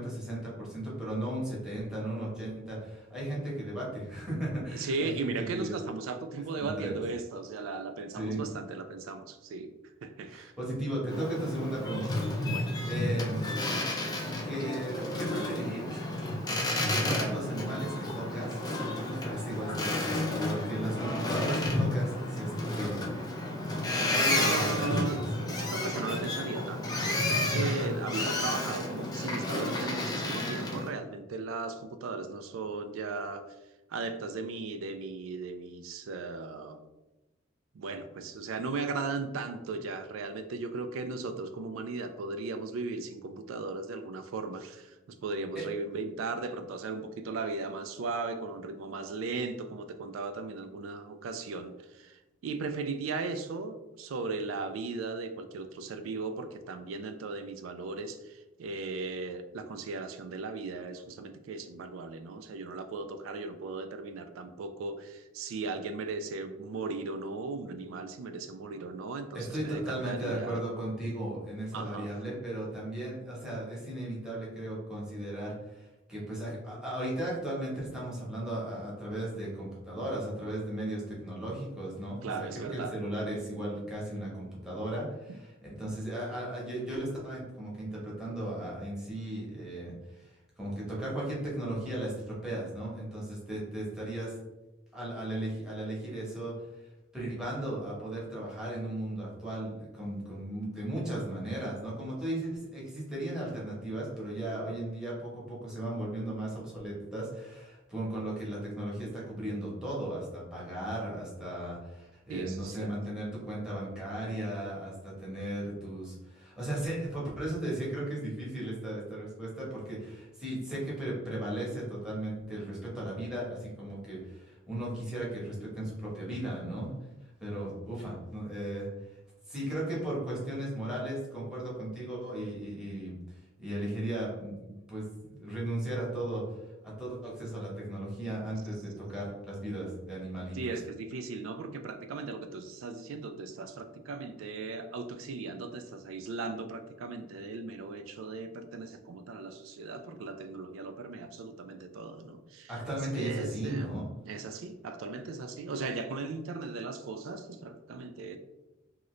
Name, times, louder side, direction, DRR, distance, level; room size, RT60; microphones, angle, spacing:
voice 1, 0.0-5.7 6.6-7.0 8.1-8.4 10.3-12.1 12.8-13.5 14.4-16.0 16.9-18.6 18.9-23.0 24.1-25.2 45.5-45.6 69.3-94.3 94.9-96.5 97.1-127.0 127.4-128.9 129.5-133.2 133.6-136.4 136.8-140.6 152.7-154.1, right 1 dB, 5° right, -7 dB, 1.0 m, -36 dB
voice 2, 4.7-9.7 10.0-10.5 12.5-12.7 24.2-33.4 33.9-36.8 37.7-45.0 45.2-70.6 71.7-72.1 82.2-83.0 112.3-113.0 140.5-152.7 153.2-154.0 154.2-158.4, right 3 dB, 85° right, 8 dB, 0.3 m, -37 dB
Boat Water vehicle, 11.1-30.9, left 1 dB, 20° left, 0.4 m, -31 dB
2.8 x 2.5 x 3.1 m, 1.0 s
head